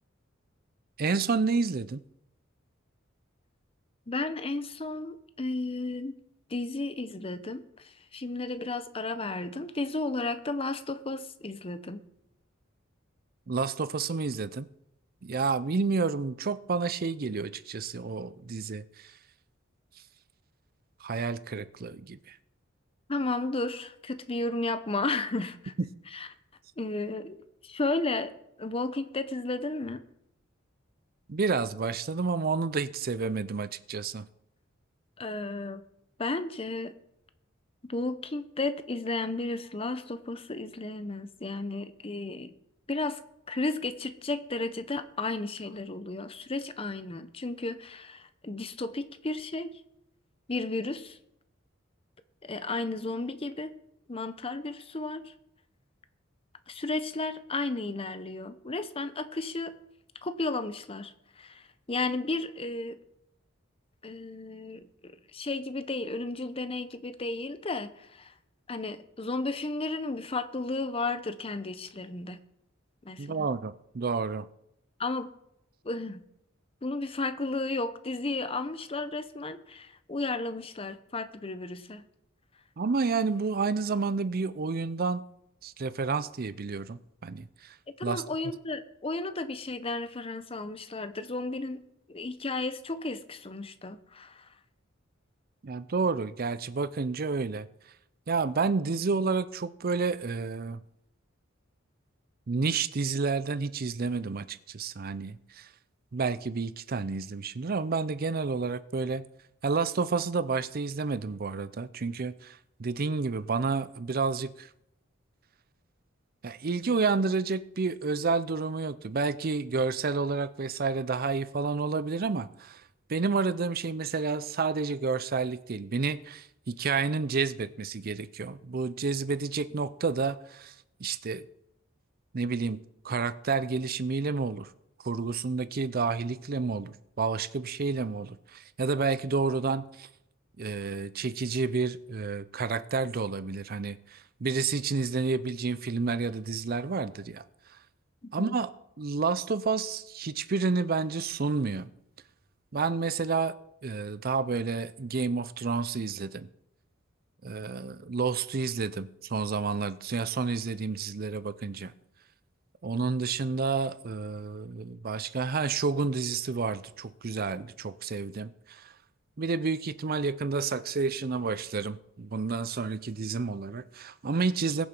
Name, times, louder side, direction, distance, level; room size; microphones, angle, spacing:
voice 1, 1.0-2.0 13.5-14.7 15.2-19.1 21.0-22.4 25.8-25.9 31.3-34.3 73.2-74.5 82.8-85.2 85.6-87.8 88.0-88.2 95.6-97.7 98.3-100.8 102.5-105.7 106.1-109.3 109.6-114.7 116.4-122.8 123.1-130.7 131.0-131.4 132.3-134.7 135.0-140.1 140.6-147.4 148.3-148.7 149.0-151.9 152.7-153.5 153.8-156.5 157.4-161.9 162.8-168.9 169.4-174.9, right 4 dB, 45° right, 0.5 m, -30 dB
voice 2, 4.1-6.2 6.5-12.0 23.1-25.7 26.1-26.3 26.8-27.4 27.6-28.3 28.6-30.0 35.2-35.8 36.2-36.9 37.9-42.5 42.9-43.2 43.5-49.7 50.5-51.2 52.4-53.7 54.1-55.3 56.7-59.7 60.2-63.0 64.0-68.3 68.7-72.4 73.0-73.5 75.0-75.3 75.8-76.2 76.8-82.0 88.0-91.8 92.1-94.4 148.2-148.6, left 2 dB, 30° left, 0.8 m, -33 dB
21.0 x 7.1 x 4.5 m
head